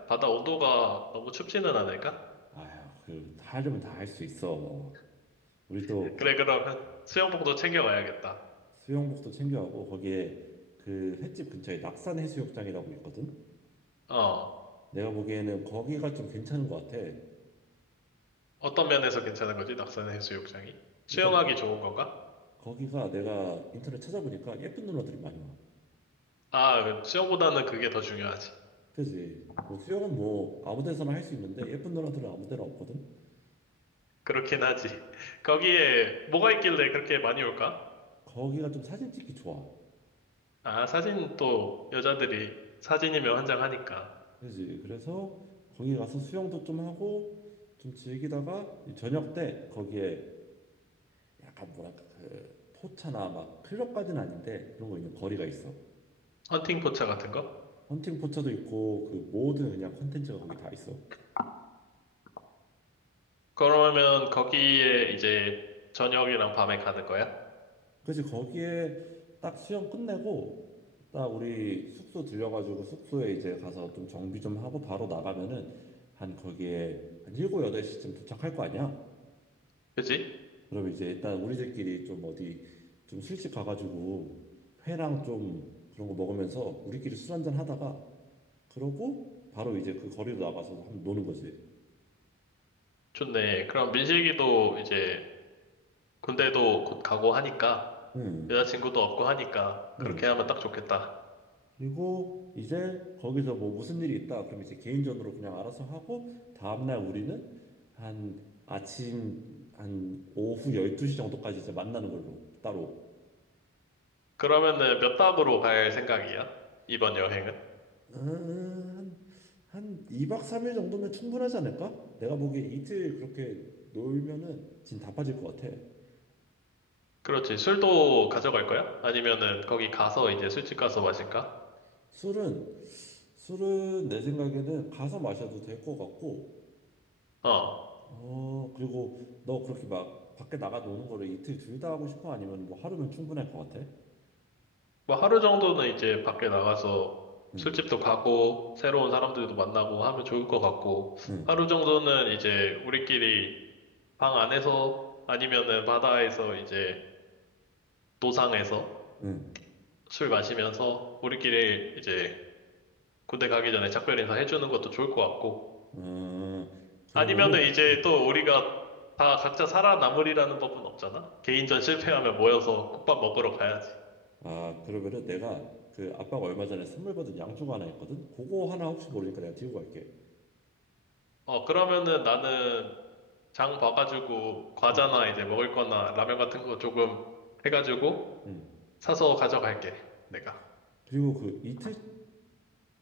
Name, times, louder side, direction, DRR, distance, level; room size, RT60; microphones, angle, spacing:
voice 1, 0.1-2.2 6.2-6.7 7.1-8.4 14.1-14.5 18.6-20.7 21.1-22.1 26.5-28.5 34.3-37.7 40.6-42.5 42.8-44.1 56.5-57.4 63.6-65.5 65.9-67.3 80.0-80.2 93.1-95.2 96.3-97.8 98.5-99.8 100.0-101.1 114.4-116.5 116.9-117.5 127.2-131.5 137.4-137.8 145.1-147.1 147.6-153.5 154.2-154.9 155.3-157.0 158.2-158.9 160.1-162.3 163.3-165.6 167.1-168.6 169.2-173.8 181.5-182.9 183.5-187.2 187.6-188.1 189.0-190.0 190.5-190.6, left 4 dB, 45° left, 9 dB, 0.6 m, -26 dB
voice 2, 2.5-4.9 5.7-6.1 8.8-10.3 10.8-13.3 14.9-17.1 21.1-21.3 22.6-25.5 29.0-29.4 29.7-33.0 38.3-39.7 44.4-45.3 45.7-47.2 47.8-50.2 51.4-55.7 57.9-61.0 68.0-69.1 69.4-70.5 71.1-75.7 76.2-77.0 77.3-79.0 80.7-82.8 83.1-84.3 84.8-85.6 86.0-88.0 88.8-89.1 89.5-91.6 98.1-98.5 100.0-100.3 101.8-102.3 102.6-106.3 106.6-107.5 108.0-108.4 108.7-112.4 112.6-112.9 118.1-123.6 123.9-125.8 132.1-136.4 138.1-139.1 139.4-140.1 140.4-143.9 147.5-147.7 151.3-151.5 159.2-159.4 165.9-166.7 167.1-168.0 174.4-175.6 176.0-180.1 184.9-185.0 188.5-188.7 190.3-190.4 191.1-192.0, right 1 dB, 10° right, 6 dB, 0.6 m, -35 dB
12.5 x 5.2 x 5.1 m, 1.4 s
head